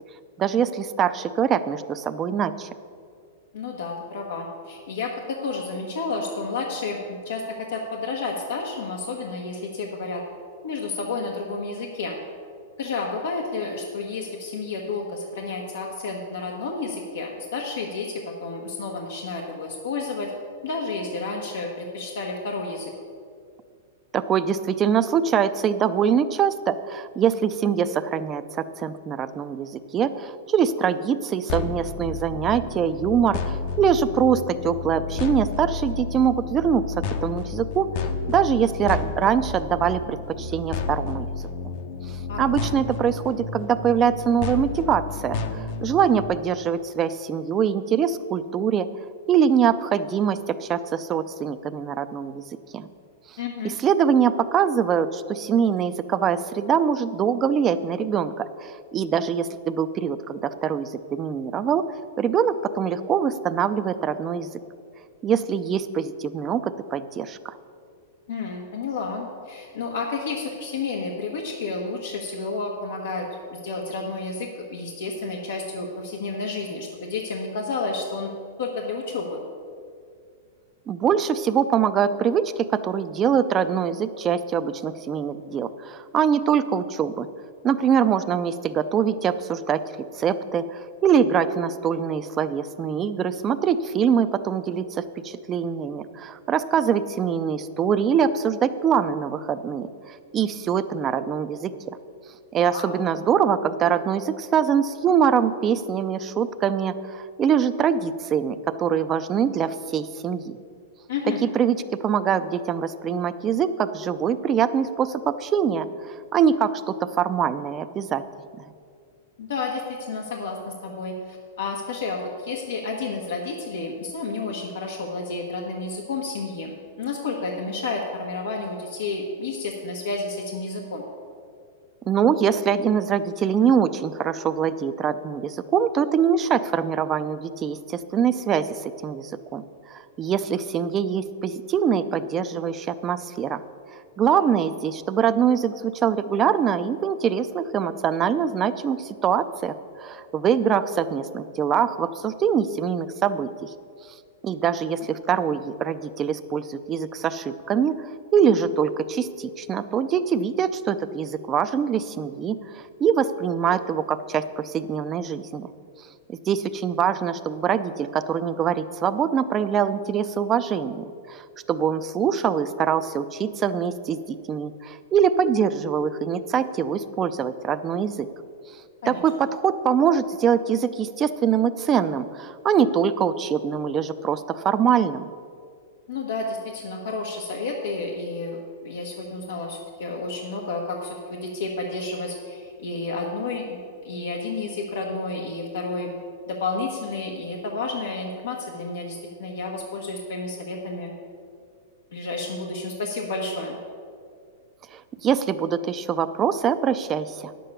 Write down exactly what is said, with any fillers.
даже если старшие говорят между собой иначе. Ну да, ты права. И я как-то тоже замечала, что младшие м, часто хотят подражать старшим, особенно если те говорят между собой на другом языке. Скажи, а бывает ли, что если в семье долго сохраняется акцент на родном языке, старшие дети потом снова начинают его использовать, даже если раньше предпочитали второй язык? Такое действительно случается и довольно часто. Если в семье сохраняется акцент на родном языке, через традиции, совместные занятия, юмор или же просто теплое общение, старшие дети могут вернуться к этому языку, даже если ра- раньше отдавали предпочтение второму языку. Ага, Обычно это происходит, когда появляется новая мотивация, желание поддерживать связь с семьей, интерес к культуре или необходимость общаться с родственниками на родном языке. мгм, Исследования показывают, что семейная языковая среда может долго влиять на ребенка. И даже если был период, когда второй язык доминировал, ребенок потом легко восстанавливает родной язык, если есть позитивный опыт и поддержка. м, поняла. Ну, а какие все-таки семейные привычки лучше всего помогают сделать родной язык естественной частью повседневной жизни, чтобы детям не казалось, что он только для учебы? Больше всего помогают привычки, которые делают родной язык частью обычных семейных дел, а не только учебы. Например, можно вместе готовить и обсуждать рецепты, или играть в настольные и словесные игры, смотреть фильмы и потом делиться впечатлениями, рассказывать семейные истории или обсуждать планы на выходные. И все это на родном языке. И особенно здорово, когда родной язык связан с юмором, песнями, шутками или же традициями, которые важны для всей семьи. Такие Мгм. привычки помогают детям воспринимать язык как живой, приятный способ общения, а не как что-то формальное и обязательное. Да, действительно, согласна с тобой. А скажи, а вот если один из родителей сам не очень хорошо владеет родным языком семьи, насколько это мешает формированию у детей естественной связи с этим языком? Ну, если один из родителей не очень хорошо владеет родным языком, то это не мешает формированию у детей естественной связи с этим языком. Если в семье есть позитивная и поддерживающая атмосфера. Главное здесь, чтобы родной язык звучал регулярно и в интересных, эмоционально значимых ситуациях, в играх, совместных делах, в обсуждении семейных событий. И даже если второй родитель использует язык с ошибками или же только частично, то дети видят, что этот язык важен для семьи и воспринимают его как часть повседневной жизни. Здесь очень важно, чтобы родитель, который не говорит свободно, проявлял интерес и уважение, чтобы он слушал и старался учиться вместе с детьми или поддерживал их инициативу использовать родной язык. Такой Конечно. подход поможет сделать язык естественным и ценным, а не только учебным или же просто формальным. Ну да, действительно, хорошие советы, и я сегодня узнала все-таки очень много, как все-таки у детей поддерживать и одной, и один язык родной, и второй дополнительный, и это важная информация для меня, действительно, я воспользуюсь твоими советами в ближайшем будущем. Спасибо большое. Если будут еще вопросы, обращайся.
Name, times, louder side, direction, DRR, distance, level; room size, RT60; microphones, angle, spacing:
voice 1, 0.4-2.7 24.1-37.9 38.3-41.3 42.4-48.9 49.3-52.4 52.7-52.9 53.6-61.8 62.2-64.5 65.2-67.5 80.9-87.3 87.6-89.8 90.2-102.0 102.5-110.5 111.4-118.2 118.6-118.7 132.1-143.6 144.2-153.7 154.4-157.9 158.3-165.7 166.3-178.3 179.1-185.3 204.9-207.5, right 7 dB, 25° right, 11 dB, 0.5 m, -23 dB
voice 2, 3.5-10.2 10.6-12.2 12.8-20.3 20.6-22.9 42.3-42.4 53.4-53.8 68.3-78.3 78.6-79.4 88.0-88.1 102.7-102.8 111.1-111.4 119.4-131.0 144.3-144.4 179.0-179.2 186.1-196.1 196.5-201.1 202.1-203.8, left 3 dB, 85° left, -1 dB, 1.2 m, -31 dB
sound 1, 31.5-46.3, left 4 dB, 50° left, 0.8 m, -31 dB
9.6 x 7.6 x 6.8 m, 2.3 s
hypercardioid pair, 145°, 0 cm